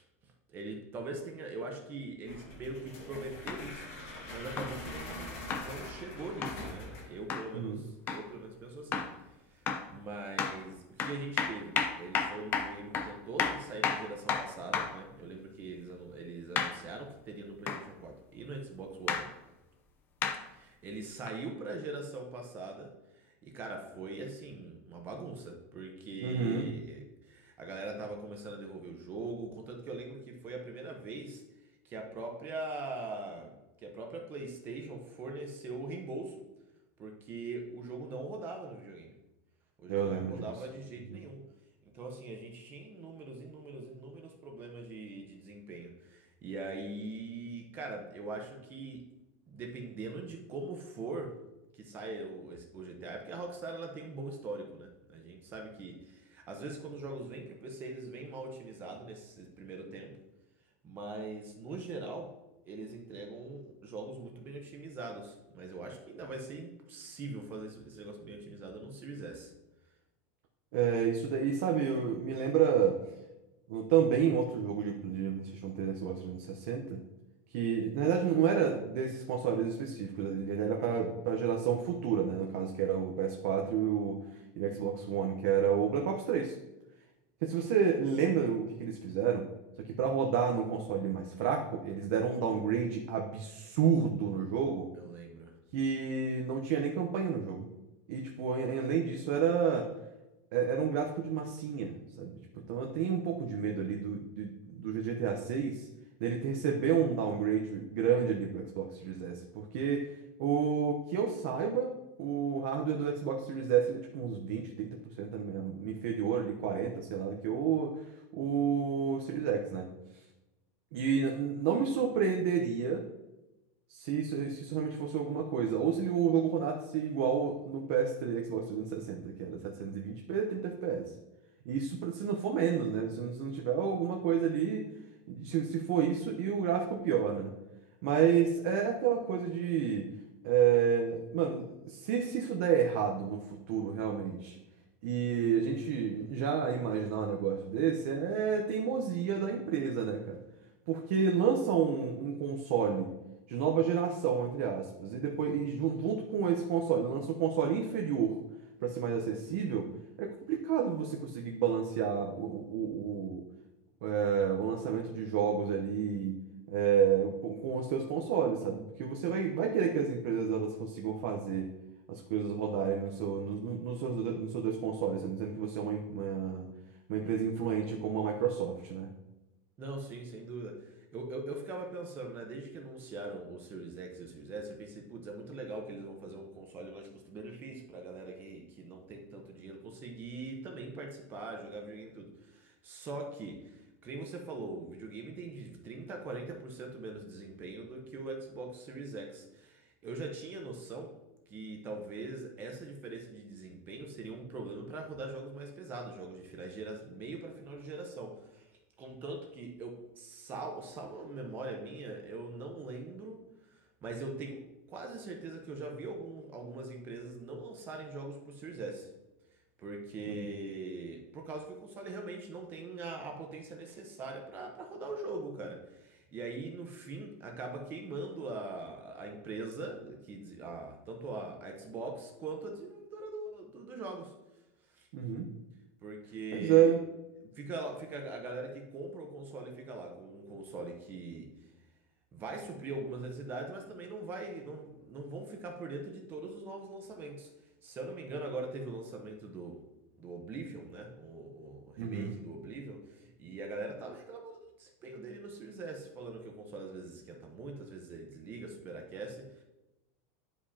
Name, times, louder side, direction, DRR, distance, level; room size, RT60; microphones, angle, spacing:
voice 1, 0.0-3.9 4.3-19.3 20.4-36.4 37.0-39.1 39.8-41.4 41.9-49.0 49.5-51.3 51.7-60.2 60.8-62.3 62.7-69.5 94.9-95.5 179.8-201.1 201.5-208.7 209.0-213.4 213.7-214.6 214.9-219.1 219.8-234.3 234.9-235.3 236.0-236.9 237.4-241.7 242.3-247.5 247.8-249.8 250.2-259.6, right 3 dB, 25° right, 3 dB, 0.9 m, -42 dB
sound 1, 2.3-7.3, left 1 dB, 65° left, 1.9 m, -44 dB
sound 2, 3.5-3.6 4.6-4.8 5.5-5.7 6.4-6.6 7.3-7.5 8.1-8.3 8.9-9.2 9.7-9.9 10.4-10.6 11.0-15.0 16.6-16.8 17.7-17.8 19.1-19.3 20.2-20.4 21.3-21.4, left 6 dB, 25° left, 0.6 m, -32 dB
voice 2, 26.2-26.7 39.9-40.4 41.1-41.2 70.7-73.0 73.7-77.0 77.5-86.6 87.4-89.5 89.8-94.9 95.7-97.7 98.1-99.9 100.5-105.9 106.2-110.1 110.4-117.9 118.3-119.9 120.9-123.0 123.9-131.1 131.6-134.8 135.3-137.5 138.0-140.1 140.4-144.6 145.0-150.4 150.9-153.1 153.5-158.4 158.8-159.9 160.2-163.4 164.0-166.4 166.7-171.7 172.1-176.7 177.1-179.1 220.3-220.5 235.1-235.5 236.5-237.0 252.0-252.3, right 7 dB, 60° right, 1 dB, 0.8 m, -30 dB
11.0 x 5.0 x 2.8 m, 0.97 s
supercardioid pair, 165°, 8 cm